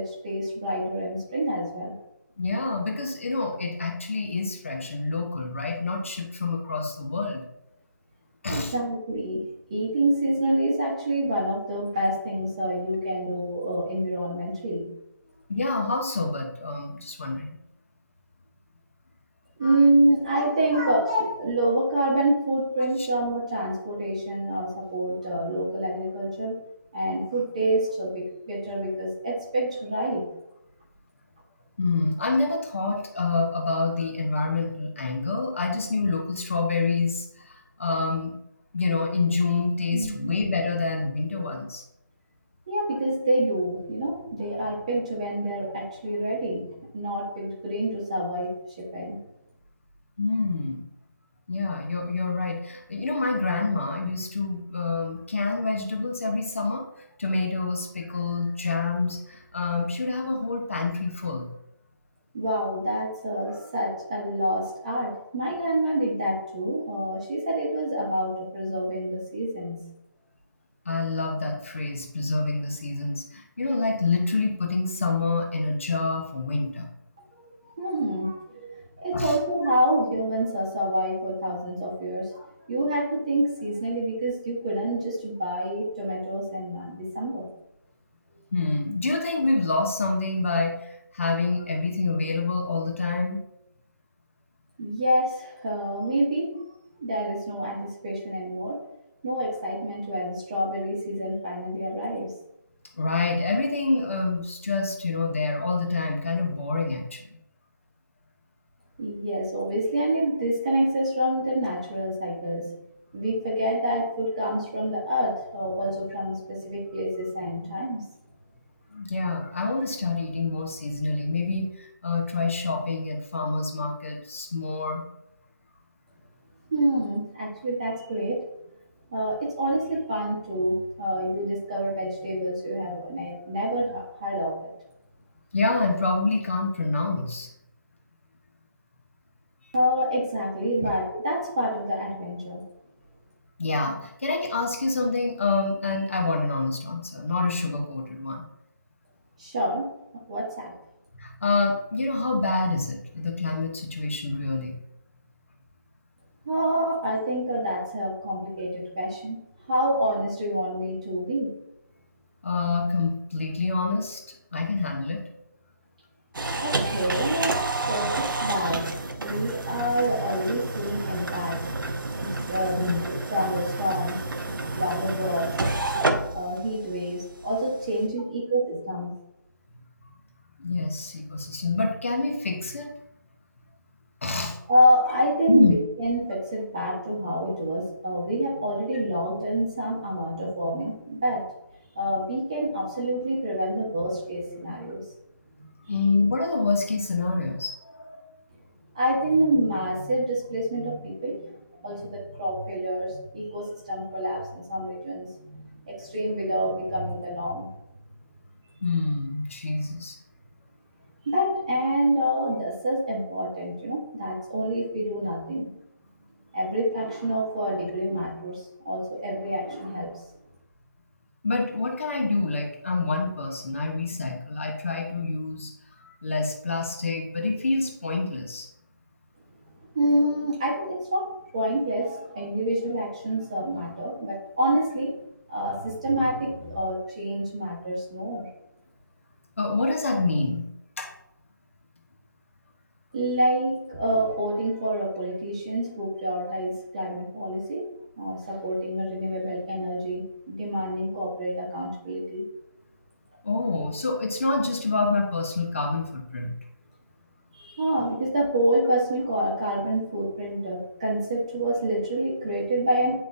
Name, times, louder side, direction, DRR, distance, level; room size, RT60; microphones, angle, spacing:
voice 1, 0.0-1.9 8.5-14.9 19.6-26.6 26.9-30.3 39.9-40.3 41.3-41.4 42.7-48.5 48.8-49.2 62.3-69.8 77.6-87.5 94.8-96.6 97.0-98.8 99.2-102.3 109.0-112.7 113.1-118.0 126.7-128.4 129.1-134.7 139.7-142.6 149.4-150.7 156.4-159.4 159.7-161.5 166.6-167.6 167.9-171.7 172.2-174.2 174.7-175.5 176.3-179.1 184.7-191.4 191.9-195.0 195.6-195.9 198.9-201.5 201.8-207.7 211.2-215.7 216.5-220.1 229.9-231.3 231.5-235.1 235.5-238.5 243.1-247.9 248.2-252.4 257.5-263.2, right 1 dB, 20° right, -3 dB, 1.1 m, -27 dB
voice 2, 2.4-7.4 8.4-8.7 15.5-17.6 19.6-19.7 31.8-37.2 37.8-38.3 38.7-41.8 50.2-50.9 51.5-56.8 57.2-61.5 70.8-76.9 79.1-79.3 88.5-90.8 91.1-93.4 103.0-107.3 118.9-125.0 135.5-137.5 140.8-140.9 143.6-148.4 151.2-154.7 162.4-164.2 164.5-165.2 172.8-173.0 180.6-182.9 184.2-184.6 185.5-185.7 195.9-198.2 208.8-210.1 221.4-225.7 226.0-228.7 239.6-240.7 241.0-241.1 253.4-256.5, left 3 dB, 40° left, 1 dB, 1.1 m, -27 dB
sound 1, 166.3-178.1, right 2 dB, 85° right, 0.9 m, -30 dB
10.0 x 3.6 x 2.6 m, 0.82 s
figure-of-eight pair, 175°, 11 cm